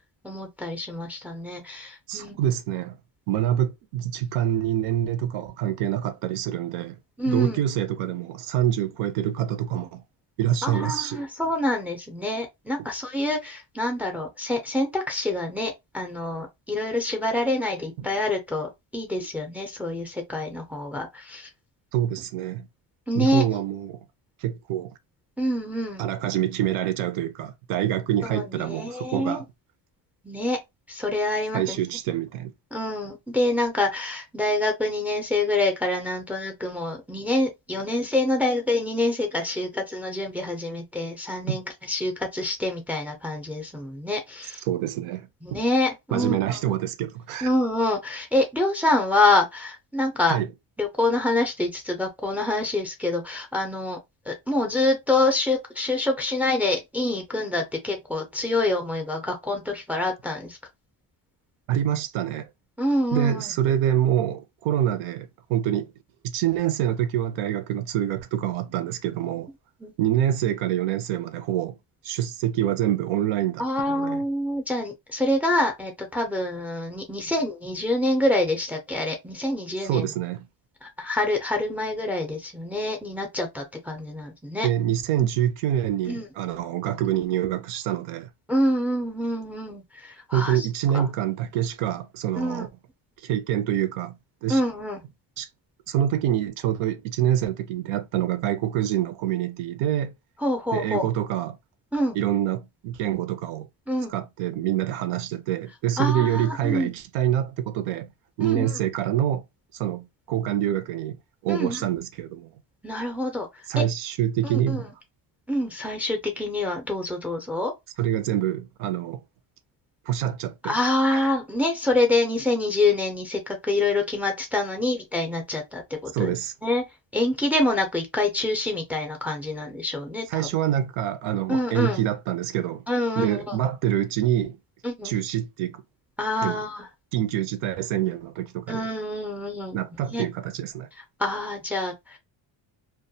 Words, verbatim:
思ったりしましたね。うそん、うですね。学ぶ時間に年齢とかは関係なかったりするんで、う同級ん。生とかでもさんじゅう超えてる方とかもいらっしゃいますああ、し、そうなんですね。なんかそういう、なんだろう、せ、選択肢がね、あの、いろいろ縛られないでいっぱいあるといいですよね。そういう世界の方が。そうですね。日本ね。はもう結構うんうん。あらかじめ決められちゃうというか、大学に入そうったらもうそこね。がね。それはありますね。最終地点みたいな。うん。で、なんか、大学にねん生ぐらいからなんとなくもう、にねん、よねん生の大学でにねん生から就活の準備始めて、さんねんから就活してみたいな感じですもんね。そうですね。ね。うん。真面目な人はですけど。うんうん。え、りょうさんは、なんか、はい。旅行の話と言いつつ学校の話ですけど、あの、うもうずっと就、就職しないで院行くんだって結構強い思いが学校の時からあったんですか？ありましたね。うんうで、んうん。それでもうコロナで本当にいちねん生の時は大学の通学とかはあったんですけども、にねん生からよねん生までほぼ出席は全部オンラインだったのあで、あ、じゃあ、それが、えっと、多分に、にせんにじゅうねんぐらいでしたっけあれ。にせんにじゅうねん、そうですね。春、春前ぐらいですよね。になっちゃったって感じなんですね。で、にせんじゅうきゅうねんにうん。あの学部に入学したので、うんうんうんうん。ああ、本当に1年そっか。間だけしかそうん。の経験というか、でうしんうん。しその時にちょうどいちねん生の時に出会ったのが外国人のコミュニティで、ほうほうで、英語ほとかう。うん。いろんな言語とかをうん。使ってみんなで話してて、で、それでよりああ、海外うん。行きたいなってことで、にねん生うんうん。からのその交換留学に応うんうん。募したんですけれども、なるほど。最え、終的にはうんうん。うん、最終的にはどうぞどうぞ。それが全部、あの、ポシャっちゃって、ああ、ね、それでにせんにじゅうねんにせっかくいろいろ決まってたのに、みたいになっちゃったってことでそうです。すね。延期でもなく一回中止みたいな感じなんでしょうね、多分。最初はなんか、あの、うんうん。延期だったんですけど、うんうんで、うん。待ってるうちにうんうん。中止っていう、でも、あ緊急事態宣言の時とあ、うかにんうんうん。なったっていうね。形ですね。ああ、じゃあ、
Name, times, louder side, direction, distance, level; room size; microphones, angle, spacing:
voice 1, 0.2-2.4 7.2-7.6 10.6-21.5 23.1-23.4 25.4-26.1 28.2-29.4 30.2-30.6 30.9-31.8 32.7-41.6 41.9-44.6 45.4-46.4 47.4-50.4 50.8-54.0 54.3-60.6 62.8-63.5 69.8-69.9 73.6-80.1 80.8-84.7 86.1-86.3 88.5-90.7 90.9-91.1 92.4-92.7 94.5-95.0 100.4-101.1 101.9-102.2 103.9-104.1 106.0-106.9 108.4-108.7 111.5-111.9 112.8-113.5 113.8-113.9 114.4-114.8 115.5-117.7 120.6-126.4 126.6-126.8 127.1-130.5 131.5-132.0 132.9-133.6 134.8-135.1 136.2-136.9 138.7-139.8 140.1-140.2 141.2-142.2, left 1 dB, 5° right, 0.4 m, -26 dB
voice 2, 2.1-3.0 3.3-7.0 7.3-10.0 10.4-11.2 18.0-18.1 19.2-19.3 21.9-22.7 23.1-24.0 24.4-24.9 26.0-29.4 31.5-32.5 41.5-41.6 44.7-45.3 46.1-47.5 50.3-50.5 61.7-62.5 63.1-65.9 66.2-69.5 70.0-71.8 72.0-74.2 79.8-80.5 84.6-88.3 90.3-92.7 93.2-94.6 95.4-95.5 95.9-100.1 100.7-101.6 102.1-103.7 104.1-108.1 108.4-109.4 109.7-111.2 111.4-112.5 113.7-114.9 118.0-119.2 120.1-120.7 121.1-121.2 126.1-126.5 130.3-132.8 133.2-134.6 135.0-135.8 136.4-136.6 137.1-138.9 139.7-140.9, right 11 dB, 90° right, 0.6 m, -26 dB
2.3 x 2.2 x 2.7 m
cardioid pair, 140°, 47 cm